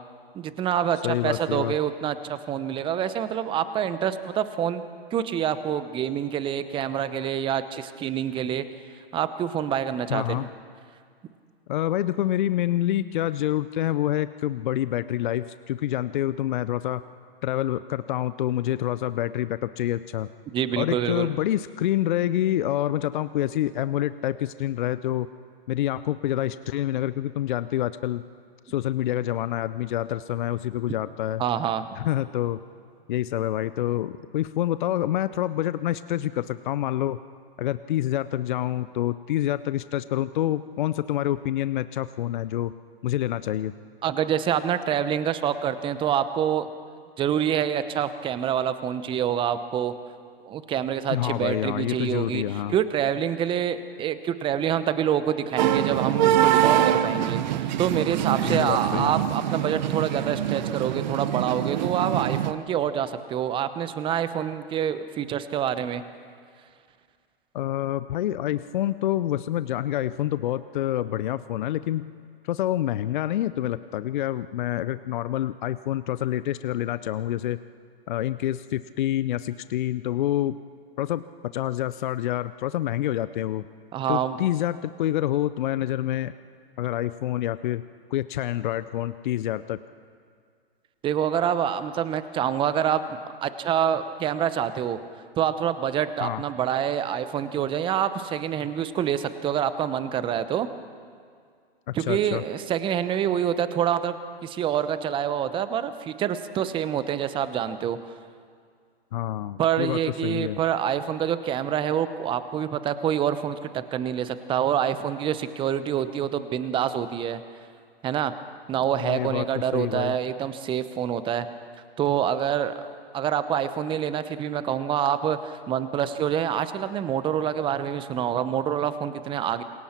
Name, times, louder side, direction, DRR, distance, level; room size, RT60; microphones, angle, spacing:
voice 1, 0.3-4.8 5.1-8.6 9.1-10.5 20.5-21.3 31.4-31.8 44.0-46.7 47.2-49.9 50.5-52.4 52.7-66.0 83.9-84.4 91.0-95.0 95.4-100.7 101.9-104.1 104.4-108.0 109.6-117.4 118.0-118.3 118.7-121.5 122.0-122.7 123.1-129.6, right 9 dB, 15° right, 13 dB, 0.8 m, -26 dB
voice 2, 1.0-1.7 10.1-10.5 11.7-17.0 17.4-20.3 20.8-25.3 25.7-28.2 28.7-31.4 32.0-32.6 33.1-37.2 37.6-42.7 43.0-43.7 51.1-52.8 58.4-59.1 67.5-72.1 72.4-77.6 78.1-80.6 81.0-81.2 81.5-83.7 84.1-86.3 86.8-87.8 88.1-89.8 96.2-96.4 101.9-102.4 109.1-110.6 119.0-119.4 119.7-120.1, left 13 dB, 55° left, 15 dB, 0.6 m, -27 dB
sound 1, 55.6-62.5, right 11 dB, 45° right, 1.0 m, -24 dB
27.0 x 22.5 x 4.4 m, 2.1 s
hypercardioid pair, 125°, 30 cm